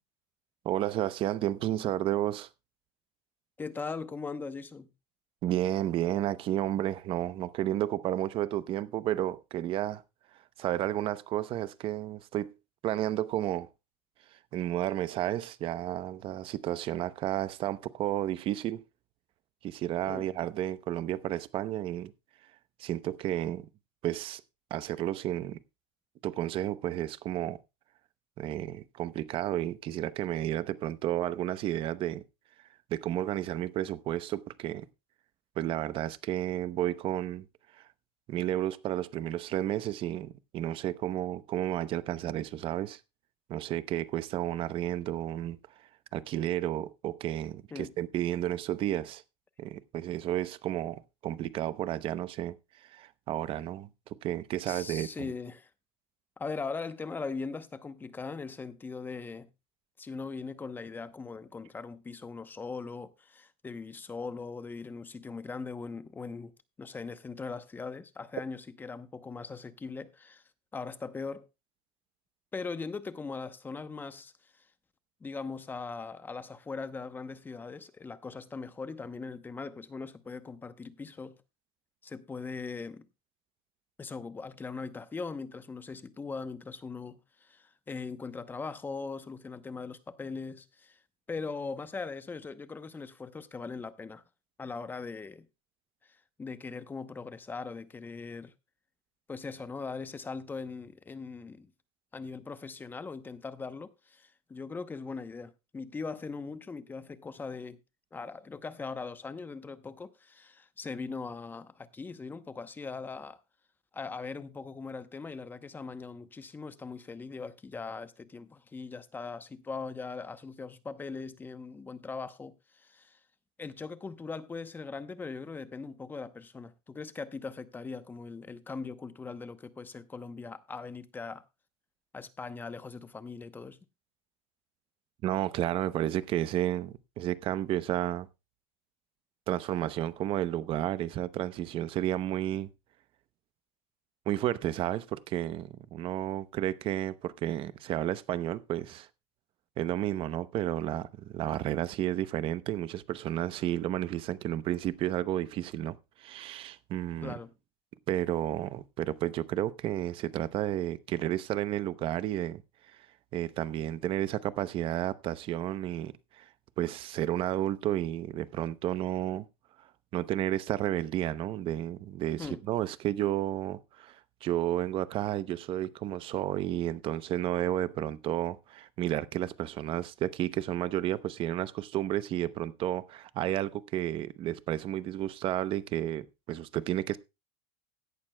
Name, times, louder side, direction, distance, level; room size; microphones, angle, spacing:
voice 1, 0.6-2.5 5.4-10.0 10.6-12.5 12.8-13.7 14.5-18.9 19.6-22.1 22.8-23.7 24.0-24.4 24.7-25.6 26.2-27.6 28.4-32.2 32.9-34.9 35.6-37.5 38.3-43.0 43.5-45.6 46.1-49.2 49.6-52.6 52.9-55.3 135.2-138.3 139.5-142.7 144.3-149.1 149.8-157.3 158.1-162.6 163.3-166.5 166.8-169.4 170.1-187.2, right 13 dB, 40° right, 0.8 m, -32 dB
voice 2, 3.6-4.9 20.1-20.3 47.7-47.9 54.7-55.7 56.4-59.5 60.0-66.5 66.8-70.4 70.7-71.5 72.5-74.3 75.2-81.4 82.0-83.1 84.0-91.0 91.3-94.2 94.6-95.5 96.0-98.5 99.3-101.7 102.1-107.8 108.1-113.4 113.9-123.2 123.6-131.4 132.1-133.8 157.2-157.5 172.4-172.6, left 4 dB, 15° left, 0.8 m, -40 dB
16.5 x 11.0 x 2.2 m
supercardioid pair, 145°, 14 cm